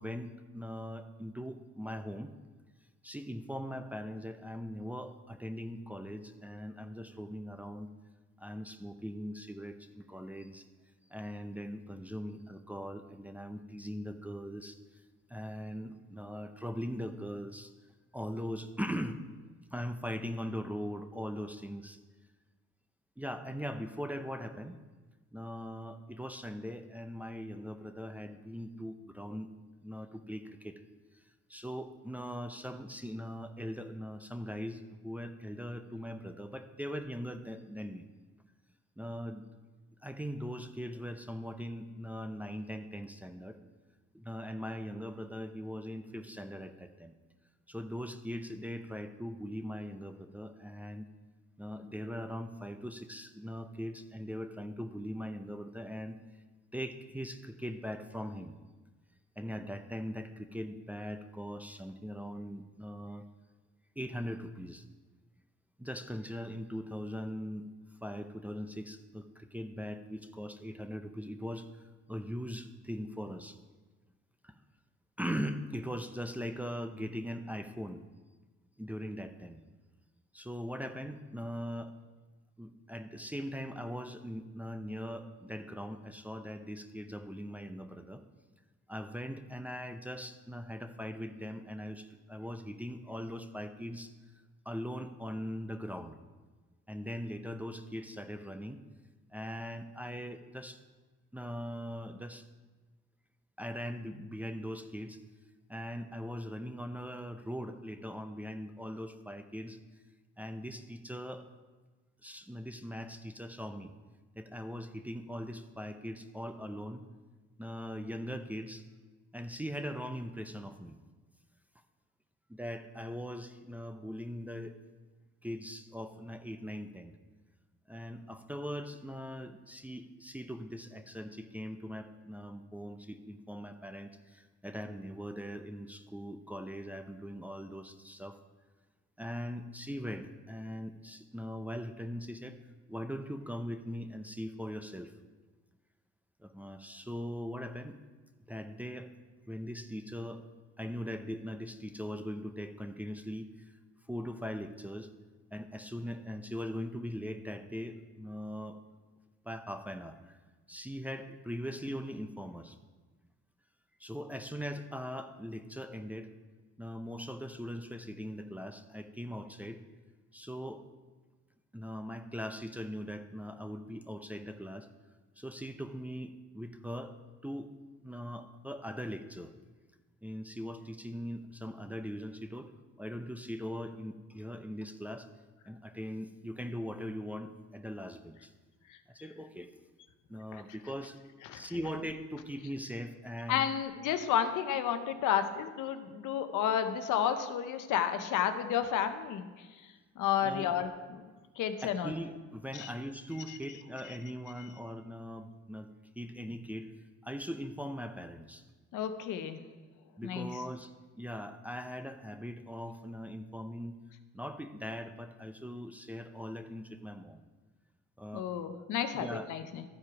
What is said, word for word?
went uh, into my home. She informed my parents that I'm never attending college and I'm just roaming around. I'm smoking cigarettes in college and then consuming alcohol, and then I'm teasing the girls and uh, troubling the girls. All those I'm fighting on the road, all those things. Yeah, and yeah, before that, what happened? Uh, it was Sunday, and my younger brother had been to ground uh, to play cricket. So uh, some se- uh, elder, uh, some guys who were elder to my brother, but they were younger than, than me. Uh, I think those kids were somewhat in uh, ninth and tenth standard, uh, and my younger brother he was in fifth standard at that time. So those kids they tried to bully my younger brother, and uh, there were around five to six uh, kids, and they were trying to bully my younger brother and take his cricket bat from him. And at that time, that cricket bat cost something around uh, eight hundred rupees. Just consider in two thousand five, two thousand six, a cricket bat which cost eight hundred rupees. It was a huge thing for us. It was just like uh, getting an iPhone during that time. So what happened? Uh, at the same time, I was n- uh, near that ground. I saw that these kids are bullying my younger brother. I went and I just uh, had a fight with them, and I used to, I was hitting all those five kids alone on the ground. And then later those kids started running, and I just uh, just I ran be- behind those kids, and I was running on a road later on behind all those five kids. And this teacher, s- this maths teacher, saw me that I was hitting all these five kids all alone, uh, younger kids, and she had a wrong impression of me that I was you know, bullying the kids of you know, eight, nine, ten. And afterwards, uh, she she took this action. She came to my um, home. She informed my parents that I'm never there in school, college. I'm doing all those stuff. And she went. And she, uh, while returning, she said, "Why don't you come with me and see for yourself?" Uh, so what happened that day when this teacher, I knew that thi- that this teacher was going to take continuously four to five lectures, and as soon as and she was going to be late that day uh, by half an hour. She had previously only informed us. So as soon as our lecture ended, uh, most of the students were sitting in the class. I came outside. So uh, my class teacher knew that uh, I would be outside the class. So she took me with her to uh, her other lecture. And she was teaching in some other division. She told, "Why don't you sit over in here in this class and attend? You can do whatever you want at the last bench." I said, "Okay," uh, because she wanted to keep me safe and And just one thing I wanted to ask is, do do uh, this all story you sta- share with your family or uh, your kids and all? actually, when I used to hit uh, anyone or uh, uh, hit any kid, I used to inform my parents Okay, nice. because yeah, I had a habit of uh, informing not with dad, but I used to share all the things with my mom. Uh, Oh, nice habit, yeah, nice. Nice.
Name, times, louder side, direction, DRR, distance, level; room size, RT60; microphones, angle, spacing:
voice 1, 0.0-2.3 3.0-7.9 8.4-10.6 11.1-14.8 15.3-17.7 18.1-19.2 19.7-22.0 23.2-24.8 25.3-29.5 29.8-30.8 31.5-38.1 39.0-39.4 40.0-43.6 44.1-47.1 47.7-51.1 51.6-56.2 56.7-58.5 59.4-63.3 64.0-64.8 65.8-67.6 68.0-71.7 72.1-73.6 74.4-74.6 75.2-78.0 78.8-79.6 80.3-81.9 82.6-88.2 88.9-94.1 94.7-96.1 96.9-98.8 99.3-100.8 101.3-102.4 103.6-105.2 105.7-109.8 110.4-111.4 112.2-113.9 114.4-117.1 117.6-118.8 119.3-121.0 122.5-124.7 125.4-127.1 127.9-138.4 139.2-142.6 142.9-145.1 146.4-148.0 148.5-149.1 149.5-150.4 150.8-153.5 154.1-155.1 155.5-158.8 159.5-160.3 160.7-162.8 164.0-166.3 166.8-169.8 170.3-170.8 171.7-174.9 175.4-177.1 177.4-177.7 178.0-179.5 180.2-182.7 183.0-185.3 185.7-188.5 189.1-189.7 190.3-191.2 191.5-193.7 200.4-200.8 201.8-205.9 206.2-206.9 207.2-208.6 210.2-210.9 211.2-214.0 214.3-217.4 218.2-218.5 219.1-219.5, equal, 5° right, 6 dB, 0.5 m, -40 dB
voice 2, 193.5-199.4 200.2-200.9 201.6-202.1 202.8-202.9 208.9-209.6 210.2-210.5 218.3-219.8, left 9 dB, 80° left, 9 dB, 0.7 m, -31 dB
13.0 x 4.6 x 4.9 m, 1.3 s
cardioid pair, 90°, 30 cm